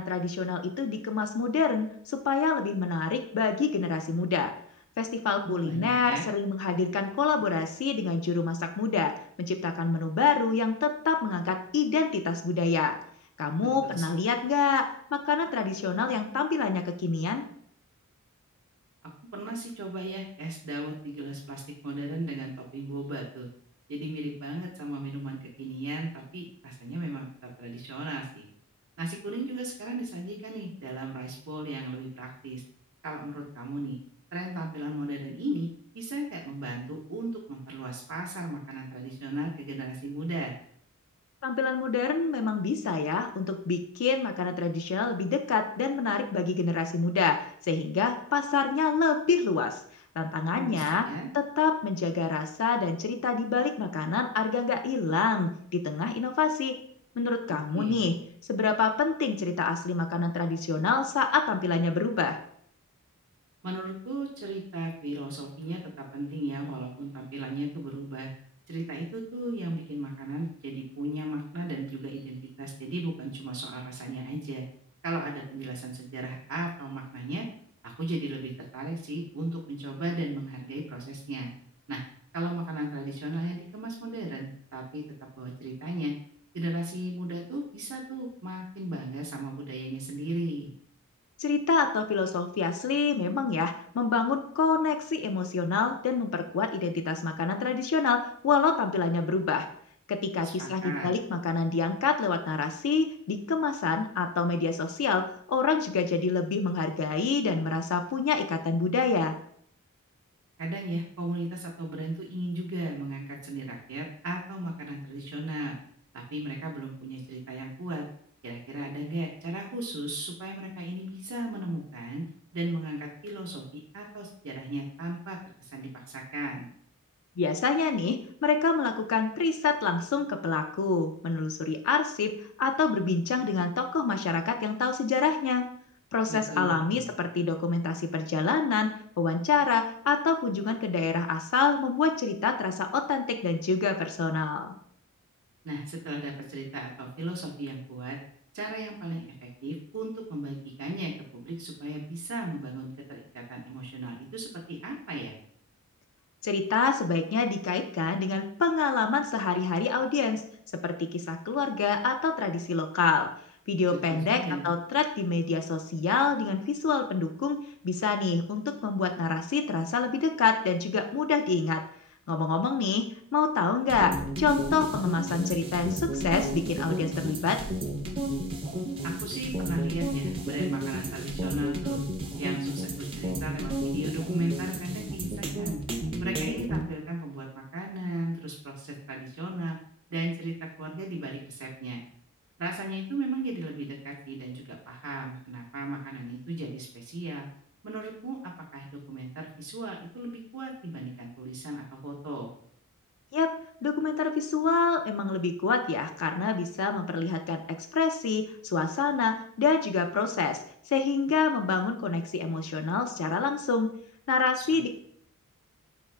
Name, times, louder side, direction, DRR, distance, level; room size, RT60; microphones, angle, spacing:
voice 1, 0.0-4.5 5.0-13.0 13.4-17.4 41.4-49.8 50.2-51.1 51.3-56.8 57.2-58.2 58.5-62.4 91.4-99.7 100.1-109.4 127.4-135.7 136.1-144.7 156.4-160.4 160.7-163.3 163.7-167.6 167.8-171.8 172.3-173.0 173.3-177.6 203.3-203.5 203.8-210.6 210.9-213.9 214.3-214.9, left 5 dB, 70° left, 6 dB, 0.4 m, -27 dB
voice 2, 5.4-6.3 13.6-14.1 19.3-23.5 23.9-28.5 29.0-32.6 33.0-34.0 34.3-35.7 35.9-40.5 50.6-51.3 57.7-58.1 63.6-68.3 68.7-74.7 75.0-77.5 77.8-81.5 81.9-82.0 82.3-85.0 85.4-86.1 86.5-90.7 100.6-101.1 110.6-115.8 116.1-118.0 118.4-122.3 122.5-126.7 136.3-137.1 145.6-148.2 148.5-155.3 163.9-164.6 179.0-182.0 182.4-185.8 186.2-189.8 190.1-192.0 192.6-197.5 197.8-202.5 214.5-214.8, right 1 dB, 65° right, -1 dB, 0.6 m, -36 dB
sound 1, 173.9-186.8, right 1 dB, 25° right, 0.4 m, -33 dB
4.5 x 3.5 x 3.2 m, 0.64 s
head